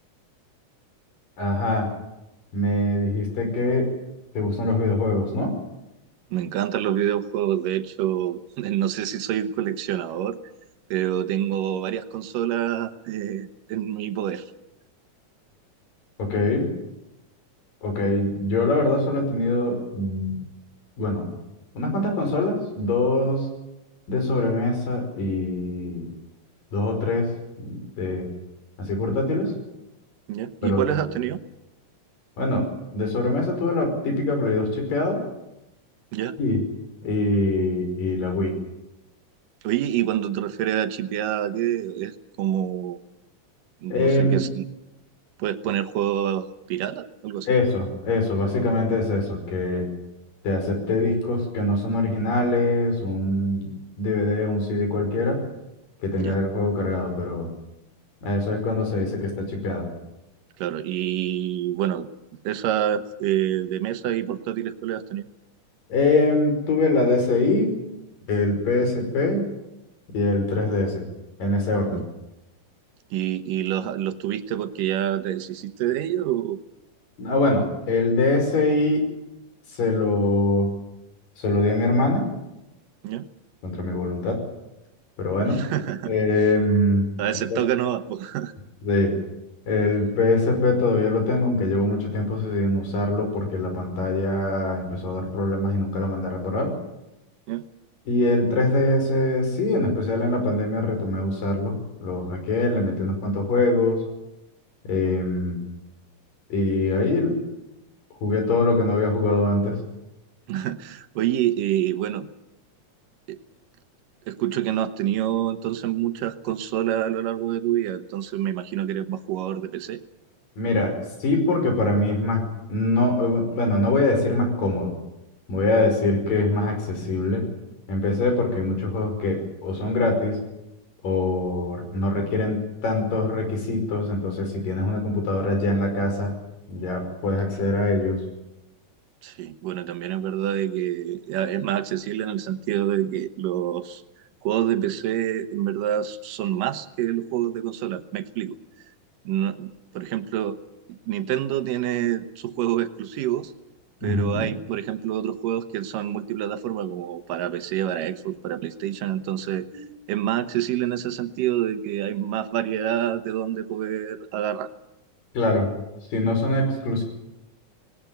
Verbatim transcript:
Ajá, me dijiste que te gustan los videojuegos, ¿no? Me encantan los videojuegos, de hecho, no sé si soy un coleccionador, pero tengo varias consolas eh, en mi poder. Ok, ok. Yo la verdad solo he tenido, mm, bueno, unas cuantas consolas, dos de sobremesa y dos o tres de así portátiles. ¿Ya? ¿Y Pero cuáles has tenido? bueno, de sobremesa tuve la típica Play dos chipeada ¿Ya? y, y, y la Wii. Oye, y cuando te refieres a chipeada, ¿qué es como, no sé qué es, Em, puedes poner juegos pirata, algo así? Eso, eso, básicamente es eso, que te acepte discos que no son originales, un D V D o un C D cualquiera, que tenga ¿Ya? el juego cargado, pero eso es cuando se dice que está chipeado. Claro, y bueno, esas eh, de mesa y portátiles, ¿cuáles has tenido? Em, tuve la D S I, el P S P y el tres D S, en ese orden. ¿Y, y los, los tuviste porque ya te deshiciste de ellos? o- Ah, bueno, el D S I se lo, se lo di a mi hermana, ¿Ya? contra mi voluntad, pero bueno. A em, veces toca no. Sí, el P S P todavía lo tengo, aunque llevo mucho tiempo sin usarlo porque la pantalla empezó a dar problemas y nunca la mandé a reparar. ¿Ya? Y el tres D S sí, en especial en la pandemia retomé a usarlo. Lo hackeé, le metí unos cuantos juegos. em, y ahí jugué todo lo que no había jugado antes. Oye, eh, bueno, eh, escucho que no has tenido entonces muchas consolas a lo largo de tu vida, entonces me imagino que eres más jugador de P C. Mira, sí, porque para mí es más, no, bueno, no voy a decir más cómodo, voy a decir que es más accesible. Empecé porque hay muchos juegos que o son gratis o no requieren tantos requisitos, entonces si tienes una computadora ya en la casa, ya puedes acceder a ellos. Sí, bueno, también es verdad de que ya es más accesible en el sentido de que los juegos de P C en verdad son más que los juegos de consola. Me explico. No- por ejemplo, Nintendo tiene sus juegos exclusivos, pero hay, Ujú. por ejemplo, otros juegos que son multiplataforma como para P C, para Xbox, para PlayStation, entonces es más accesible en ese sentido de que hay más variedad de dónde poder agarrar. Claro, si no son exclusivos.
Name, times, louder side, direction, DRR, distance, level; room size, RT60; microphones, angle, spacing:
voice 1, 1.4-1.9 2.5-3.9 4.3-5.5 16.2-16.7 17.8-20.4 21.0-21.3 21.8-23.5 24.1-26.1 26.7-27.3 27.6-28.3 28.8-29.5 30.6-30.9 32.4-35.2 36.4-36.6 37.0-38.5 43.9-44.4 47.5-49.9 50.4-53.7 54.0-55.4 56.0-57.5 58.2-59.9 65.9-67.7 68.3-69.4 70.1-71.0 71.4-72.0 77.2-79.1 79.7-80.7 81.4-82.3 83.6-84.4 85.2-85.6 86.1-87.1 87.5-87.6 88.8-89.2 89.7-96.7 98.1-104.0 104.9-105.6 106.5-107.3 108.2-109.8 120.6-122.4 122.7-124.9 125.5-127.5 127.9-130.4 131.0-136.3 136.7-138.2 154.0-154.5 159.7-159.9 165.3-165.7 166.1-167.0, left 2 dB, 85° left, 4 dB, 6.9 m, -23 dB
voice 2, 6.3-10.4 10.9-14.4 30.3-31.4 36.1-36.3 39.6-43.0 43.8-44.7 45.4-47.5 56.2-56.4 60.6-62.1 62.4-65.3 71.9-72.0 73.1-76.6 83.0-83.3 85.5-86.2 87.2-88.5 97.5-97.6 110.5-112.3 113.3-113.4 114.3-120.0 139.2-144.0 144.4-148.6 149.2-150.6 150.9-153.5 154.0-164.7, right 11 dB, 80° right, 10 dB, 2.7 m, -27 dB
19.0 x 18.5 x 9.1 m, 0.92 s
omnidirectional pair, 3.8 m